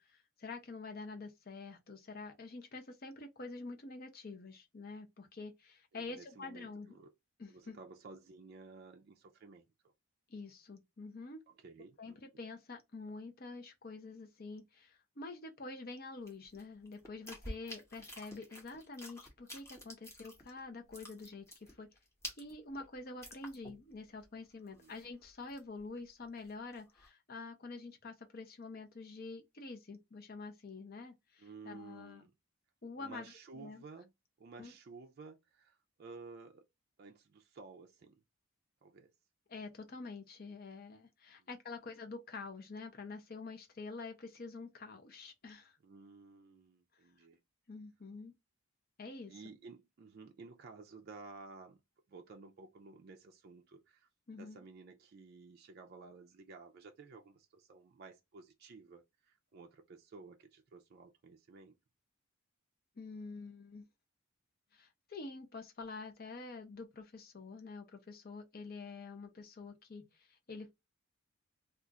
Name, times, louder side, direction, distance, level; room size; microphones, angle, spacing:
voice 1, 0.0-6.9 7.4-7.8 10.3-11.4 12.0-21.9 22.4-32.2 32.8-33.8 34.6-34.7 39.5-45.8 47.7-48.3 49.0-49.3 54.3-54.6 63.0-63.9 64.7-70.7, left 3 dB, 45° left, 0.6 m, -47 dB
voice 2, 5.9-7.1 7.5-9.9 11.5-12.2 24.7-24.9 31.4-32.3 33.0-34.1 34.4-36.6 37.0-38.2 38.8-39.1 41.4-41.5 45.8-47.4 49.3-51.8 52.1-61.8, right 4 dB, 45° right, 0.4 m, -54 dB
Banana Munching, 16.3-20.6 20.9-23.9 24.2-24.3 24.7-25.8 26.2-27.1, left 1 dB, 15° left, 0.8 m, -49 dB
2.4 x 2.4 x 3.9 m
head